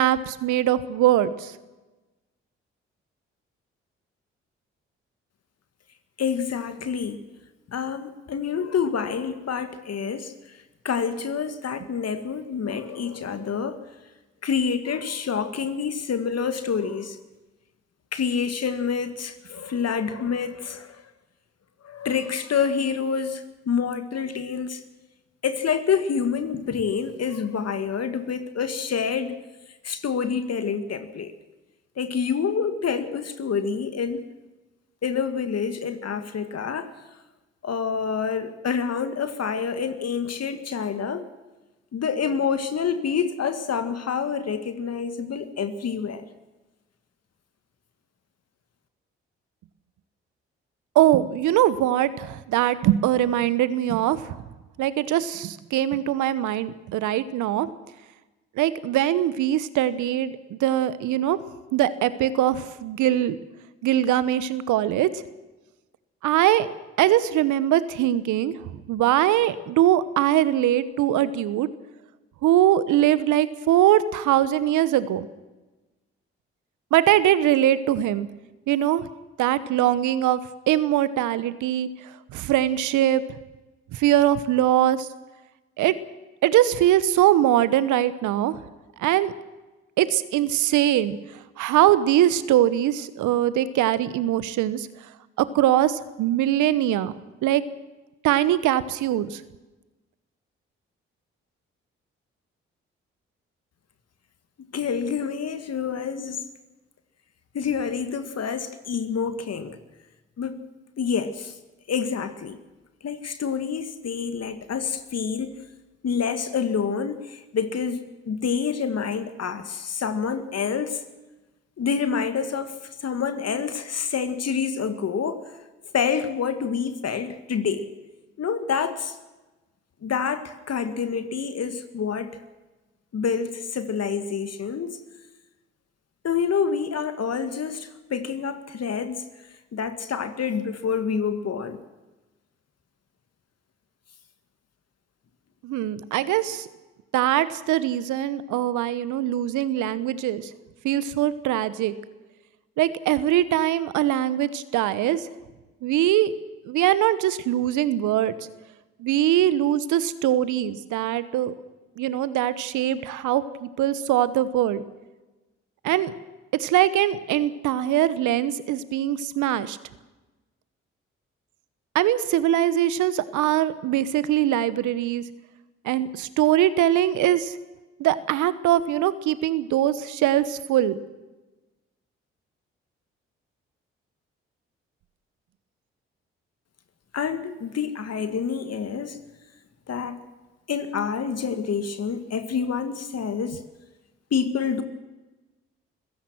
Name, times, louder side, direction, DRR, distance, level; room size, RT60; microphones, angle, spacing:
voice 1, 0.0-1.5 50.9-54.4 54.8-57.7 58.6-61.4 61.7-63.4 63.8-65.1 66.2-66.7 67.0-71.7 72.4-75.3 76.9-78.3 78.7-79.1 79.4-80.4 80.7-81.9 82.3-83.2 83.9-85.1 85.8-85.9 86.4-88.6 89.0-89.3 90.0-91.2 91.6-94.9 95.5-97.1 97.4-97.6 98.2-99.4 145.6-146.7 147.1-150.4 150.8-151.9 152.8-155.2 155.8-156.3 156.7-158.3 159.0-161.5 162.0-164.8 165.8-166.1 166.6-169.8 171.9-175.2 175.8-177.6 178.0-181.0, right 12 dB, 70° right, 16 dB, 1.1 m, -22 dB
voice 2, 6.2-7.2 7.7-10.6 10.8-13.8 14.4-17.2 18.1-21.0 21.8-24.8 25.4-29.4 29.8-31.3 32.0-34.2 35.0-36.9 37.6-41.3 41.9-46.3 104.7-106.4 107.5-109.8 110.4-110.6 111.0-111.5 111.9-112.6 113.0-115.7 116.0-121.0 121.8-122.8 123.0-125.4 125.9-127.9 128.4-129.2 130.0-132.3 133.1-135.0 136.2-139.2 139.7-141.8 187.1-189.2 189.9-190.2 190.7-193.6 194.3-194.8, left 6 dB, 50° left, 10 dB, 1.8 m, -27 dB
28.5 x 16.5 x 6.2 m, 1.1 s
hypercardioid pair, 40°, 31 cm